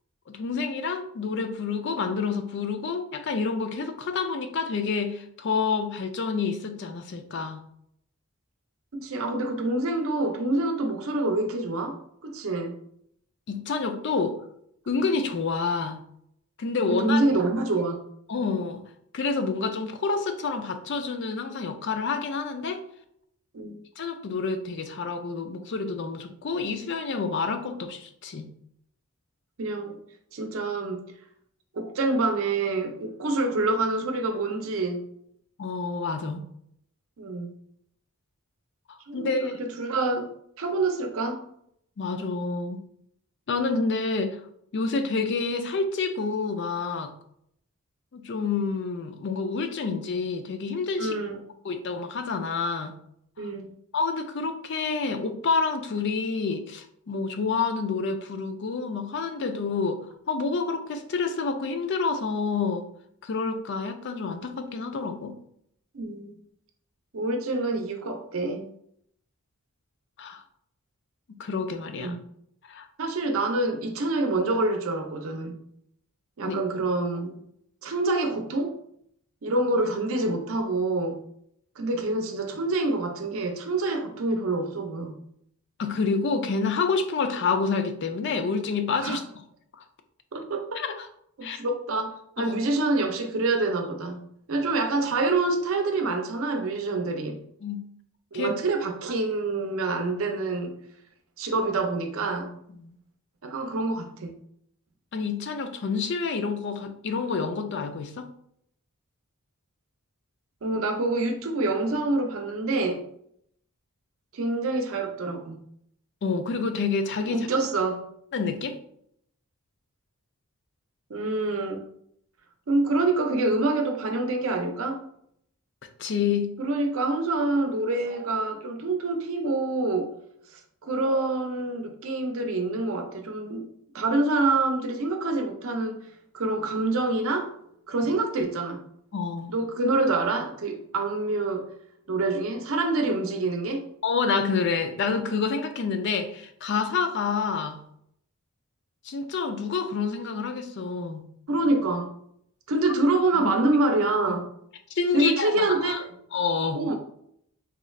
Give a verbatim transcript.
동생이랑 노래 부르고 만들어서 부르고 약간 이런 걸 계속 하다 보니까 되게 더 발전이 있었지 않았을까. 그치. 아, 근데 그 동생도, 동생은 또 목소리가 왜 이렇게 좋아? 그치? 이찬혁도 은근히 좋아. 근데 내 워낙, 동생이 너무 좋아. 어, 그래서 뭔가 좀 코러스처럼 받쳐주는 항상 역할을 하긴 하는데, 음. 이찬혁도 노래 되게 잘하고, 노- 목소리도 너무 좋고, 이수연이야 뭐 말할 것도 없이 좋지. 그냥 진짜 옥쟁방에 옥구슬 굴러가는 소리가 뭔지, 어, 맞아. 음. 좀 근데, 그렇게 둘 다 타고났을까? 맞아. 나는 근데 요새 되게 살찌고 막 좀 뭔가 우울증인지 되게 힘든 시기를 음, 겪고 있다고 막 하잖아. 음. 아, 근데 그렇게 오빠랑 둘이 뭐 좋아하는 노래 부르고 막 하는데도 아, 뭐가 그렇게 스트레스 받고 힘들어서 그럴까 약간 좀 안타깝긴 하더라고. 음. 우울증은 이유가 없대. 그러게 말이야. 음. 사실 나는 이찬혁이 먼저 걸릴 줄 알았거든. 근데 약간 그런 창작의 고통? 이런 거를 견디지 못하고. 근데 걔는 진짜 천재인 것 같은 게 창작의 고통이 별로 없어 보여. 아, 그리고 걔는 하고 싶은 걸 다 하고 살기 때문에 우울증이 빠질 수 어, 부럽다. 아니, 없어. 뮤지션은 역시 그래야 되나 보다. 근데 좀 약간 자유로운 스타일들이 많잖아, 뮤지션들이. 뭔가 걔 틀에 박히면 안 되는 직업이다 보니까 약간 그런 것 같아. 아니 이찬혁 전시회 이런 거 가- 이런 거 연 것도 알고 있어? 어, 나 그거 유튜브 영상으로 봤는데 굉장히 자유롭더라고. 어, 그리고 되게 자기 웃겼어. 잘하는 느낌? 음, 음, 그러니까 그게 음악에도 반영된 게 아닐까? 그치. 그러니까 항상 노래가 좀 통통 튀고 그런 느낌들이 있는 것 같아. 좀 다른 사람들이 생각하지 못하는 그런 감정이나 그런 생각들 있잖아. 어. 너 그 노래도 알아? 그 악뮤 노래 중에 사람들이 움직이는 게? 어, 나 그래. 나도 그거 생각했는데, 가사가, 진짜 누가 그런 생각을 하겠어. 그러니까. 근데 들어보면 맞는 말이야. 되게 신기하잖아. 특이한데? 어. 어.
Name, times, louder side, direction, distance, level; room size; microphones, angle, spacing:
voice 1, 0.3-7.6 13.5-14.4 14.9-16.0 16.6-17.2 18.3-18.8 19.1-22.8 24.0-28.5 35.6-36.4 39.1-39.5 42.0-42.8 43.5-44.4 44.7-47.1 48.1-51.2 51.6-52.9 53.4-53.5 53.9-60.0 60.3-62.8 63.2-65.3 70.2-70.4 71.4-72.2 72.7-72.9 76.5-76.6 85.8-89.2 90.8-91.1 91.4-91.6 92.4-92.6 97.6-97.8 98.3-98.5 102.8-103.0 105.1-108.3 116.2-117.5 118.3-118.8 126.0-126.5 139.1-139.5 144.0-147.8 149.0-151.2 153.3-153.5 155.0-156.0 156.3-156.8, left 4 dB, 50° left, 0.4 m, -28 dB
voice 2, 8.9-12.8 16.9-18.0 23.5-23.8 29.6-30.0 30.3-31.0 31.7-35.0 37.2-37.5 39.1-40.3 40.6-41.4 51.0-51.4 53.4-53.7 65.9-66.4 67.1-68.7 72.0-72.2 73.0-75.6 76.4-77.4 77.8-78.8 79.4-81.2 81.8-85.1 89.0-89.2 90.3-90.8 91.4-97.4 98.3-100.8 101.4-102.5 103.4-104.3 110.6-113.1 114.3-115.6 117.3-118.0 121.1-121.8 122.7-125.1 126.6-130.1 130.5-133.7 133.9-136.0 136.3-137.5 137.9-138.8 139.5-141.7 142.1-143.9 151.5-152.1 152.7-154.5 155.1-156.1 156.7-156.9, right 2 dB, 65° right, 0.6 m, -26 dB
3.6 x 2.3 x 3.1 m
head